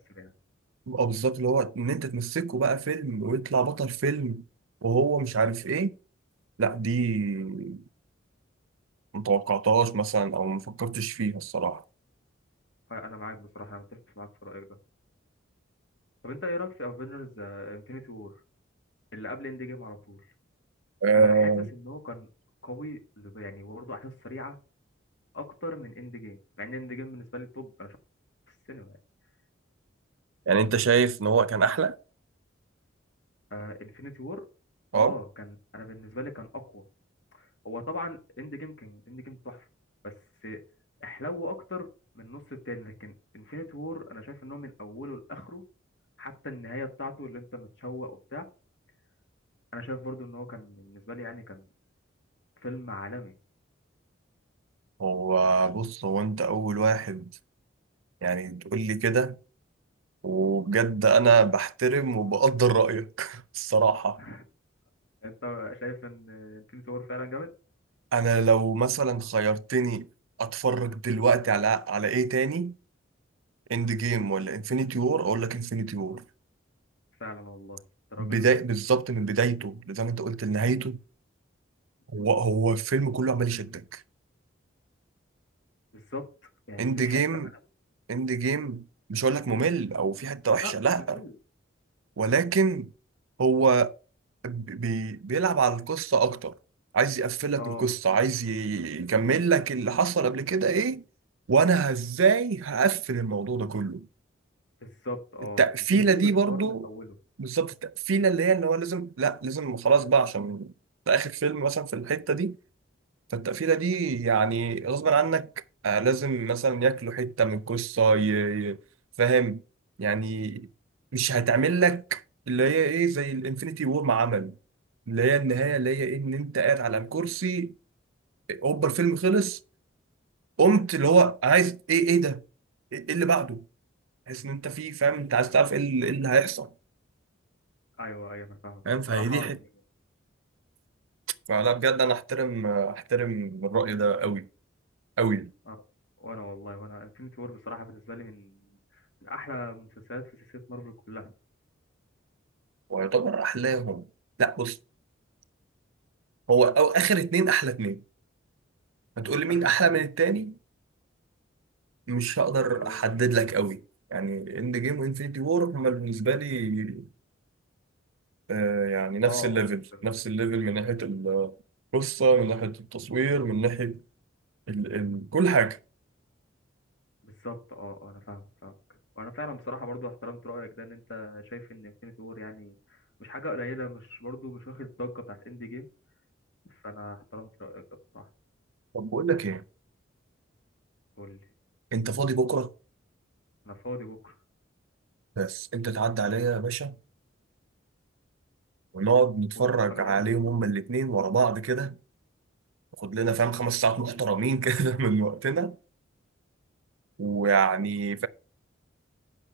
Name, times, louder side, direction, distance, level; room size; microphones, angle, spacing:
voice 1, 0.9-4.4 4.8-5.9 6.6-7.8 9.1-11.8 21.0-21.7 30.5-31.9 34.9-35.2 55.0-57.3 58.2-59.4 60.2-64.2 68.1-70.1 70.4-72.8 73.7-76.2 78.2-81.0 82.1-84.0 86.8-87.5 88.1-91.2 92.2-92.9 93.4-93.9 94.4-96.5 96.9-101.0 101.5-104.1 105.6-106.9 107.4-110.7 111.1-112.6 113.3-115.5 115.8-118.8 119.2-119.6 120.0-120.7 121.1-122.2 122.5-124.5 125.1-127.7 128.5-129.6 130.6-132.4 132.9-133.6 134.3-136.7 138.9-139.6 141.5-144.5 145.2-145.5 152.9-154.1 154.4-154.8 156.5-158.0 159.2-160.6 162.1-163.8 164.1-167.1 168.5-171.5 171.9-174.0 174.7-175.8 188.9-189.6 191.9-192.7 195.4-196.9 198.9-202.0 203.0-205.8 207.2-208.3, right 5 dB, 90° right, 0.6 m, -25 dB
voice 2, 12.9-14.7 16.2-18.3 19.1-20.2 21.1-22.3 22.6-24.6 25.3-28.0 28.7-29.0 33.5-34.5 34.9-36.8 37.4-39.7 40.0-40.2 40.4-40.6 41.0-41.9 42.2-45.6 46.2-48.5 49.7-51.7 52.6-53.4 64.2-64.4 65.2-67.5 77.2-77.8 78.1-78.5 85.9-86.3 86.7-87.2 90.6-90.7 91.0-91.3 97.6-98.0 104.8-105.6 105.9-107.1 125.5-125.7 138.0-138.8 139.1-139.5 145.7-145.8 146.2-151.3 159.5-160.0 162.7-163.3 169.2-169.7 177.2-178.8 179.2-185.9 186.7-187.8 188.1-188.3 191.2-191.4 193.7-194.3 199.5-200.5, left 1 dB, 60° left, 1.7 m, -39 dB
8.2 x 5.7 x 5.7 m
head